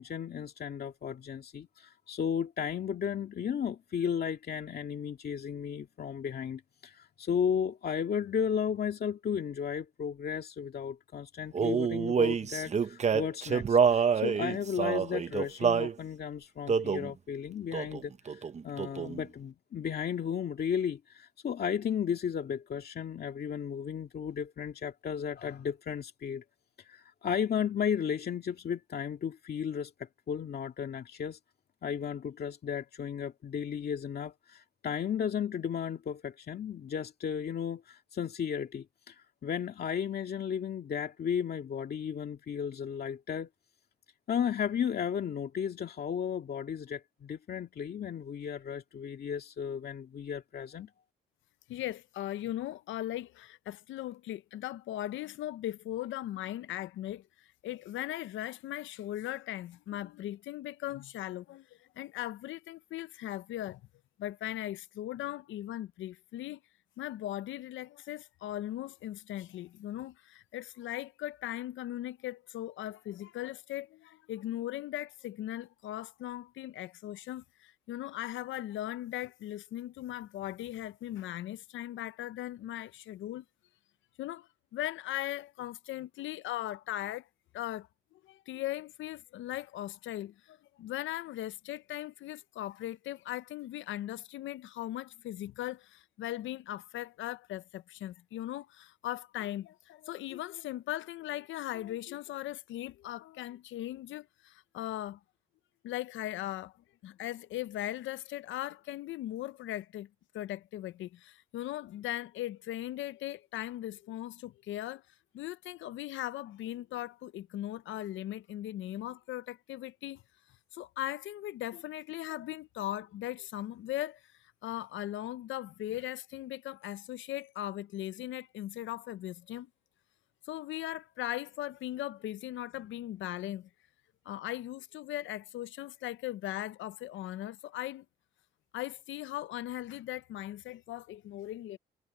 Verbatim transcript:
instead of urgency. So time wouldn't, you know, feel like an enemy chasing me from behind. So I would allow myself to enjoy progress without constantly worrying about Always that look at what's the next. So I bright have realized that side of rushing life. often comes from fear of Da-dum, failing behind, da-dum, da-dum, uh, but da-dum. behind whom really? So I think this is a big question. Everyone moving through different chapters at a different speed. I want my relationships with time to feel respectful, not anxious. I want to trust that showing up daily is enough. Time doesn't demand perfection, just, uh, you know, sincerity. When I imagine living that way, my body even feels lighter. Uh, have you ever noticed how our bodies react differently when we are rushed, various uh, when we are present? Yes, uh, you know, uh, like absolutely. The body is not before the mind admits it. When I rush, my shoulder tense, my breathing becomes shallow, and everything feels heavier. But when I slow down, even briefly, my body relaxes almost instantly. You know, it's like a time communicates through our physical state. Ignoring that signal causes long-term exhaustion. You know, I have uh, learned that listening to my body help me manage time better than my schedule. You know, when I constantly uh, tired, uh, time feels like hostile. When I'm rested, time feels cooperative. I think we underestimate how much physical well-being affect our perceptions, you know, of time. So even simple thing like a hydration or a sleep uh, can change uh, like hi- uh, as a well rested hour can be more productive productivity, you know, than a drained a day. Time response to care. Do you think we have a been taught to ignore our limit in the name of productivity? So I think we definitely have been taught that somewhere uh, along the way resting become associated uh, with laziness instead of a wisdom. So we are prized for being a busy, not a being balanced. Uh, I used to wear exhaustions like a badge of a honor. So I I see how unhealthy that mindset was, ignoring limits.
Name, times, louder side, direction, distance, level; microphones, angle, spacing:
voice 1, 0.0-26.4 26.8-31.4 31.8-43.5 44.3-50.9, left 8 dB, 55° left, 2.1 m, -34 dB
Male singing, 11.5-15.9 16.7-17.1 17.7-18.0 18.3-19.2, right 6 dB, 35° right, 0.9 m, -27 dB
voice 2, 51.7-63.8 64.2-66.6 67.0-83.4 84.2-87.3 87.5-87.9 88.2-105.2 105.8-106.7 107.0-110.1 110.3-115.0 115.3-120.2 120.7-124.2 124.6-129.7 130.5-133.7 134.3-138.0 138.7-141.8, left 14 dB, 75° left, 0.7 m, -39 dB
cardioid pair, 90°, 20 cm